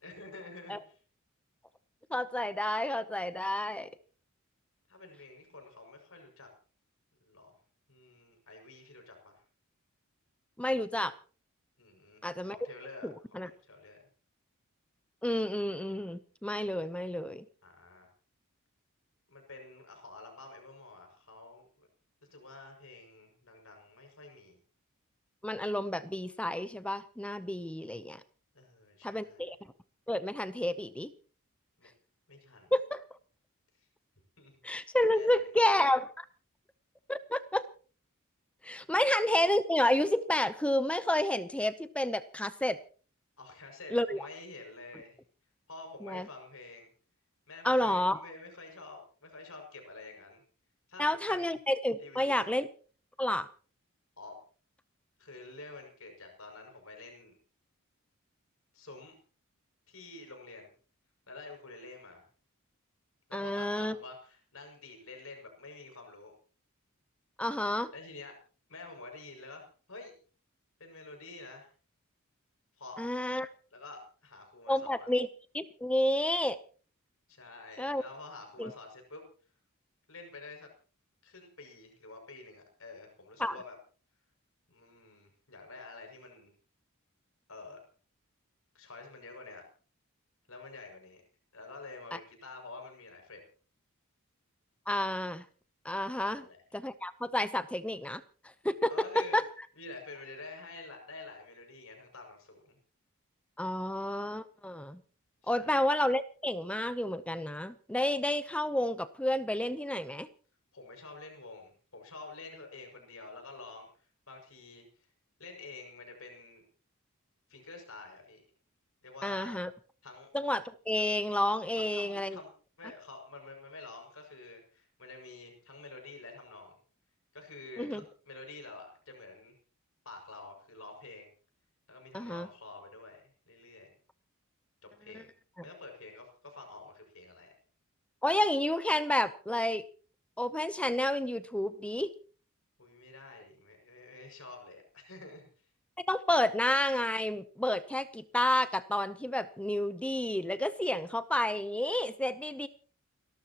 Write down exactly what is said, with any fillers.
เออเข้าใจได้เข้าใจได้ถ้าเป็นเพลงที่คนเขาไม่ค่อยรู้จักหรออืมไอวี่พี่รู้จักปะไม่รู้จักอืมอาจจะไม่ค็อกเทลเลอร์ถูกขนาดเทลเลอร์อืมอืมอืมไม่เลยไม่เลยอ่ามันเป็นของอัลบั้ม Evermore อะเขารู้สึกว่าเพลงดังๆไม่ค่อยมีมันอารมณ์แบบบีไซด์ใช่ป่ะหน้าบีอะไรเงี้ยเออถ้าใช่เป็นเทปเปิดไม่ทันเทปอีกดิ ไม่ไม่ทัน ฉันรู้สึกแก่ไม่ทันเทปจริงๆเหรออายุสิบแปดคือไม่เคยเห็นเทปที่เป็นแบบคาสเซ็ตเอาแคสเซ็ตเลยไม่เห็นเลยพ่อผมไม่ฟังเพลงแม่ไม่ค่อยเอาเหรอไม่ไม่ค่อยชอบไม่ค่อยชอบเก็บอะไรอย่างนั้นถ้าแล้วทำยังไงถึงดีวีดีมาอยากเล่นล่ะอ๋อคือเรื่องมันเกิดจากตอนนั้นผมไปเล่นซุ้มที่โรงเรียนแล้วได้อูคูเลเล่มาแล้อ่วพอกลับมาผมก็านั่งดีดเล่นๆแบบไม่มีความรู้อ่าฮะแล้วทีเนี้ยแม่ผมก็ได้ยินแล้วก็เฮ้ยเป็นเมโลดี้นะพออ่าแล้วก็หาครูตรงแบมาสอนบมีคลิปนี้ใช่ก็แล้วพอหาครูมาสอนเสร็จปุ๊บเล่นไปได้สักครึ่งปีหรือว่าปีหนึ่งอะเออผมรู้สึกว่าแบบค่ะอืมอยากได้อะไรที่มันเออช้อยส์มันเยอะกว่าเนี้ยแล้วมันใหญ่กว่านี้แล้วก็เลยมาเป็นกีอ่ะตาร์เพราะว่ามันมีหลายเฟรตอ่าอ่าฮะนั่นแหละจะพยายามเข้าใจศัพท์เทคนิคนะ ก็คือมีหลายเฟรตมันจะได้ให้ละได้หลายเมโลดี้ไงทั้งต่ำทั้งสูงอ๋อโอ้ยใช่แปลว่าเราเล่นเก่งมากอยู่เหมือนกันนะได้ได้เข้าวงกับเพื่อนไปเล่นที่ไหนไหมผมไม่ชอบเล่นวงผมชอบเล่นเองคนเดียวแล้วก็ร้องบางทีเล่นเองมันจะเป็นฟิงเกอร์สไตล์อะพี่เรียกอ่าว่าฮะทั้ง จังหวะตัวเองร้องเอทำทงอะไรำทำไม่เขามันมันมันไม่ร้องก็คือมันจะมีทั้งเมโลดี้และทำนองก็คืออือฮึเมโลดี้เราอะจะเหมือนปากเราคือร้องเพลงแล้วก็มีอ่าฮะทำนองคลอไปด้วยเรื่อยๆจบเพลงไม่ต้องเปิดเพลงก็ก็ฟังออกมันคือเพลงอะไรโอ้ยอย่างนี้ you can แบบ like open channel in YouTube ดิอุ้ยไม่ได้ดิไม่ไม่ไม่ชอบเลยอะ ไม่ต้องเปิดหน้าไงเปิดแค่กีตาร์กับตอนที่แบบนิ้วดีดแล้วก็เสียงเข้าไปอย่างนี้เซตดี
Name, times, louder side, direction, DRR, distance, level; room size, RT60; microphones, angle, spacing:
voice 1, 0.0-1.0 4.9-6.5 7.2-7.6 7.9-9.4 11.8-12.2 12.5-14.1 17.6-18.1 19.3-21.9 22.2-24.6 28.5-29.5 31.8-31.9 32.3-32.7 34.4-35.5 38.9-39.1 43.4-45.2 45.7-46.9 47.5-50.4 50.9-51.6 52.0-52.5 54.2-54.4 55.2-57.4 58.7-59.1 59.9-60.7 61.3-62.2 63.3-66.4 67.9-68.3 68.7-70.1 70.8-71.7 72.8-73.0 73.7-75.1 77.3-79.2 80.1-80.7 81.2-83.8 84.7-86.5 87.5-87.8 88.7-89.7 90.5-91.2 91.5-93.4 96.3-96.6 98.9-99.4 99.7-102.8 105.4-105.8 110.7-113.9 114.3-115.1 115.4-116.6 117.5-118.4 119.0-119.6 120.0-120.3 121.7-122.5 122.8-126.8 127.3-129.6 130.0-131.3 131.9-133.9 135.0-135.3 135.6-137.5 142.8-145.5, left 3 dB, 75° left, 3 dB, 6.3 m, -49 dB
voice 2, 2.1-3.9 10.6-11.1 12.2-12.6 13.0-13.5 15.2-17.4 25.4-28.2 29.0-29.6 30.1-31.1 32.7-33.0 34.6-36.2 37.1-37.6 38.6-42.8 43.9-44.2 46.0-46.3 47.6-48.2 51.0-52.7 53.2-53.5 63.3-64.0 67.4-67.9 73.0-73.5 74.7-75.3 75.5-76.6 77.8-78.0 78.6-78.7 83.4-83.6 94.9-95.4 95.8-96.5 96.7-98.2 98.6-99.4 103.6-105.0 105.5-110.3 119.2-119.7 120.3-122.4 127.8-128.0 132.1-132.5 135.1-135.2 138.2-139.8 140.4-142.1 146.1-152.7, left 1 dB, 5° left, 12 dB, 0.7 m, -30 dB
29.5 x 13.0 x 3.0 m, 0.39 s
head